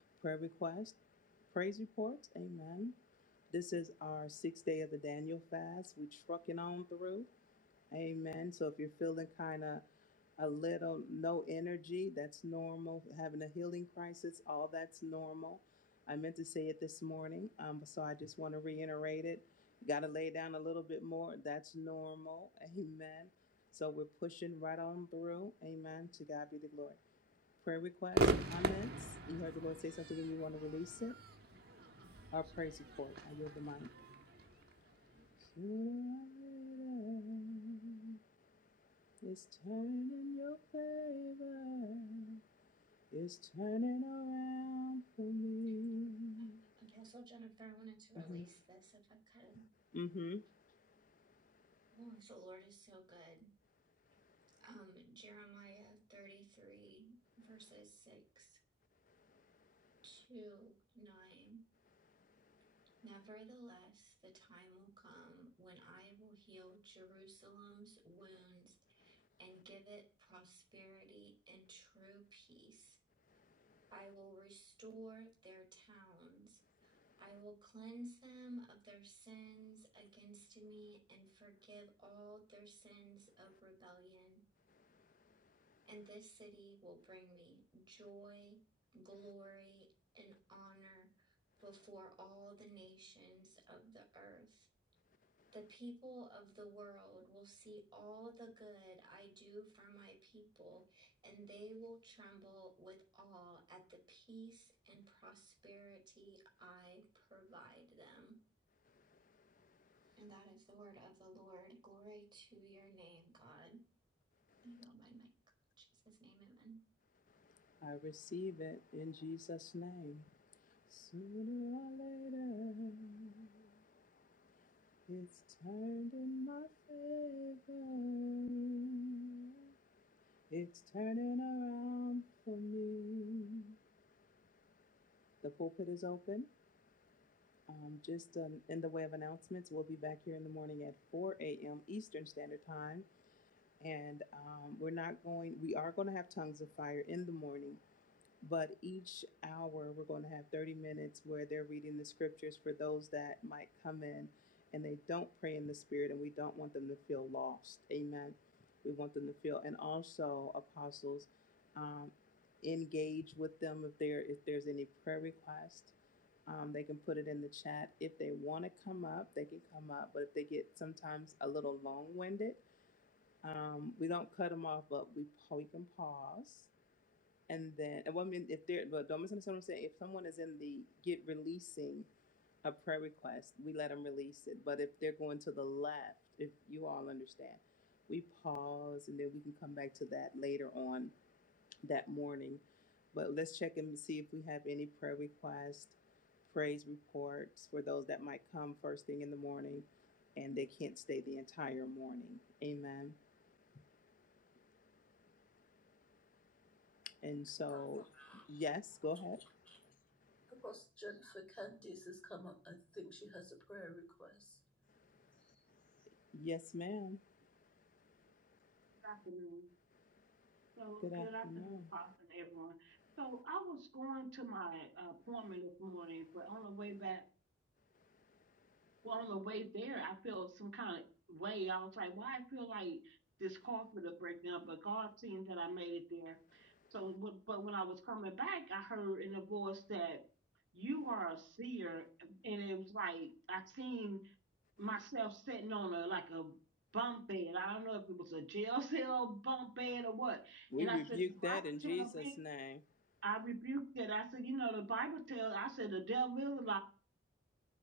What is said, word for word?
Prayer request, praise reports, amen. This is our sixth day of the Daniel fast. We trucking on through, amen. So if you're feeling kind of a little no energy, that's normal. Having a healing crisis, all that's normal. I meant to say it this morning, um, so I just want to reiterate it. Got to lay down a little bit more. That's normal, amen. So we're pushing right on through, amen. To God be the glory. Prayer requests, comments. You heard the Lord say something and you want to release it. Our praise report. I yield the mic. It's turning in your favor. It's turning around for me. Okay, so Jennifer, I wanted to release mm-hmm. this if I could. Mm-hmm. Oh, the Lord is so good. Um, Jeremiah thirty-three, verses six to nine. Nevertheless, the time will come when I will heal Jerusalem's wounds and give it prosperity and true peace. I will restore their towns. I will cleanse them of their sins against me and forgive all their sins of rebellion. And this city will bring me joy, glory, and honor before all the nations of the earth. The people of the world will see all the good I do for my people, and they will tremble with awe at the peace and prosperity I provide them. And that is the word of the Lord. Glory to your name, God. I know my mic. In Jesus' name, amen. I receive it in Jesus' name. Sooner or later, it's turned in my favor. It's turning around for me. The pulpit is open. Um, just um, in the way of announcements, we'll be back here in the morning at four a.m. Eastern Standard Time. And um, we're not going, we are going to have tongues of fire in the morning. But each hour, we're going to have thirty minutes where they're reading the scriptures for those that might come in and they don't pray in the spirit, and we don't want them to feel lost. Amen. We want them to feel, and also apostles, um, engage with them if there if there's any prayer request. Um, they can put it in the chat. If they want to come up, they can come up. But if they get sometimes a little long-winded, um, we don't cut them off, but we we can pause. And then, well, I mean, if they're, but don't misunderstand what I'm saying. If someone is in the get releasing a prayer request, we let them release it. But if they're going to the left, if you all understand, we pause and then we can come back to that later on that morning. But let's check and see if we have any prayer requests, praise reports for those that might come first thing in the morning and they can't stay the entire morning. Amen. And so, yes, go ahead. Apostle Jennifer Candice has come up. I think she has a prayer request. Yes, ma'am. Good afternoon. So, Good, good afternoon, Pastor, and everyone. So I was going to my uh, appointment this morning, but on the way back, well, on the way there, I felt some kind of way. I was like, why I feel like this coffee to break down? But God seen that I made it there. So, but when I was coming back, I heard in a voice that you are a seer, and it was like I seen myself sitting on a like a bunk bed. I don't know if it was a jail cell bunk bed or what. We and rebuke I said, that in Jesus' me, name. I rebuked it. I said, you know, the Bible tells. I said the devil is a lie.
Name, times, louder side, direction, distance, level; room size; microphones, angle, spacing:
voice 1, 0.2-0.9 1.5-3.0 3.5-7.3 7.9-9.8 10.4-15.6 16.1-23.3 23.7-27.0 27.6-31.2 32.3-34.0 35.4-38.3 39.2-42.7 43.1-46.7 48.2-48.5 49.9-50.4 59.3-59.4 73.7-73.8 109.1-109.2 114.6-114.7 117.4-120.4 120.7-124.8 125.1-129.8 130.5-133.8 135.4-136.5 137.7-143.5 143.8-158.4 158.8-161.3 161.7-162.1 162.6-165.8 166.5-172.5 173.4-176.6 177.5-182.1 182.6-187.6 188.1-191.4 191.8-192.6 193.1-195.9 196.5-203.8 204.5-204.7 205.2-205.3 207.0-209.5 216.1-217.2 221.0-221.9 250.7-252.8, left 3 dB, 45° left, 0.6 m, -43 dB
Crowd / Fireworks, 28.1-35.5, right 2 dB, 60° right, 1.4 m, -41 dB
voice 2, 46.8-49.7 51.9-53.5 54.6-58.6 60.0-61.6 63.0-73.0 73.9-84.4 85.8-88.6 88.9-89.9 90.1-94.7 95.5-108.4 110.1-113.8 114.6-115.3 115.8-116.8, right 2 dB, 25° right, 5.1 m, -57 dB
voice 3, 208.1-208.5 209.7-209.8 210.5-214.6 215.3-215.6, left 1 dB, 5° left, 3.7 m, -53 dB
voice 4, 219.0-219.7 220.8-222.7 223.2-227.2 229.0-231.0 231.3-233.0 233.4-236.4 236.9-240.2 240.7-244.2 244.8-246.5 246.9-251.2 251.4-252.3 253.2-256.8, right 3 dB, 85° right, 2.5 m, -42 dB
9.3 x 8.8 x 8.8 m
head